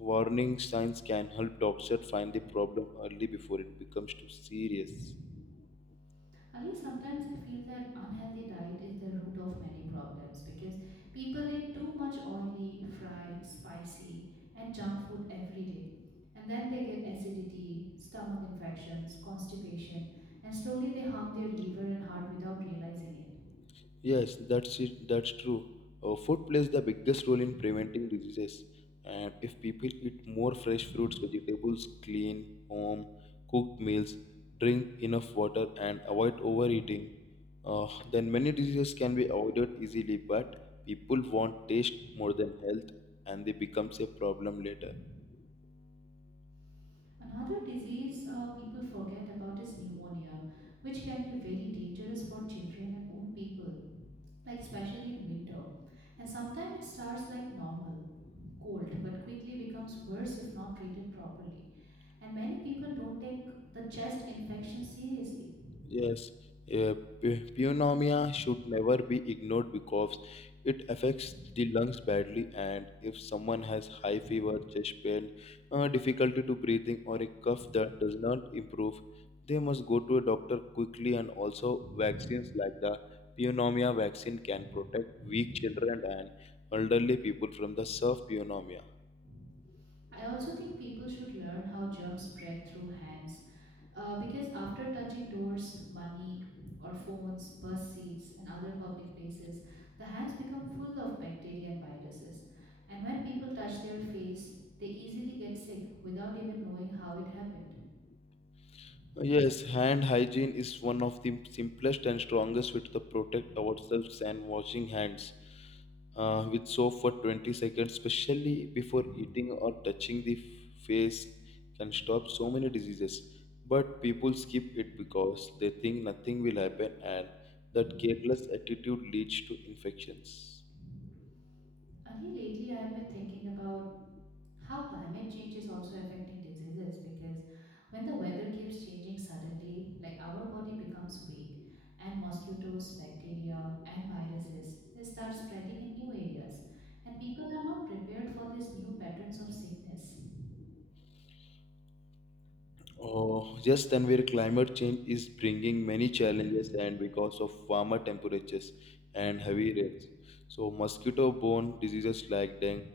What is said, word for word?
Warning signs can help doctors find the problem early before it becomes too serious. Ali, sometimes I feel that unhealthy diet is the root of many problems because people eat too much oily, fried, spicy, and junk food every day. And then they get acidity, stomach infections, constipation, and slowly they harm their liver and heart without realizing it. Yes, that's it. That's true. Uh, food plays the biggest role in preventing diseases. And if people eat more fresh fruits, vegetables, clean, home cooked meals, drink enough water, and avoid overeating, uh, then many diseases can be avoided easily. But people want taste more than health, and they becomes a problem later. Another disease uh, people forget about is pneumonia, which can be very dangerous for children and old people, like especially in winter. And sometimes it starts like normal cold, but quickly becomes worse if not treated properly. And many people don't take the chest infection seriously. Yes, uh, p- pneumonia should never be ignored because it affects the lungs badly. And if someone has high fever, chest pain, uh, difficulty to breathing, or a cough that does not improve, they must go to a doctor quickly. And also, vaccines like the pneumonia vaccine can protect weak children and elderly people from the severe pneumonia. I also think people should learn how germs spread through hands uh, because after touching doors, money, or phones, bus seats, and other public places, the hands become full of bacteria and viruses. And when people touch their face, they easily get sick without even knowing how it happened. Yes, hand hygiene is one of the simplest and strongest ways to protect ourselves and washing hands uh, with soap for twenty seconds, especially before eating or touching the f- face, can stop so many diseases. But people skip it because they think nothing will happen and that careless attitude leads to infections. Ali, lately I have been thinking about how climate change is also affecting diseases because when the weather keeps changing suddenly, like our body becomes weak and mosquitoes, bacteria, and viruses they start spreading in new areas, and people are not prepared for these new patterns of sickness. Oh, yes, then where climate change is bringing many challenges and because of warmer temperatures and heavy rains. So mosquito-borne diseases like dengue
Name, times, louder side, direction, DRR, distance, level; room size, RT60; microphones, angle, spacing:
voice 1, 0.0-3.6 4.0-4.1 4.5-4.9 24.0-25.6 26.0-28.5 29.1-29.3 29.6-31.8 32.1-32.4 32.7-33.0 33.5-34.1 34.6-37.1 37.7-40.4 40.9-41.9 42.2-42.8 43.3-43.9 44.2-44.9 65.9-66.2 66.7-66.9 67.2-70.1 70.7-70.8 71.0-71.3 71.6-75.3 75.7-78.9 79.5-83.0 83.4-86.3 86.7-88.8 109.2-112.7 113.1-115.3 116.2-120.4 120.9-121.2 121.8-123.2 123.7-124.8 125.1-127.3 127.7-129.4 153.0-158.6 159.1-159.9 160.6-162.8, left 3 dB, 35° left, 14 dB, 0.4 m, -32 dB
voice 2, 4.8-5.4 6.3-14.2 14.5-15.8 16.3-20.1 20.4-23.5 27.5-27.8 30.7-31.2 36.6-36.8 42.1-42.3 44.8-45.1 47.2-54.0 54.4-55.6 55.9-61.6 62.2-63.3 63.7-66.0 71.3-71.5 74.2-74.6 77.5-77.6 81.8-82.5 84.5-84.7 85.1-85.7 89.2-89.5 90.1-104.5 104.8-107.8 108.9-109.2 113.4-113.5 118.9-119.2 121.8-122.0 127.7-128.1 130.7-131.0 132.0-133.8 134.6-141.4 141.7-146.5 146.7-150.6 152.8-153.0 156.1-156.7 159.3-159.8 162.6-162.8, equal, 85° right, -6 dB, 4.5 m, -42 dB
9.7 x 7.1 x 8.0 m, 1.1 s
head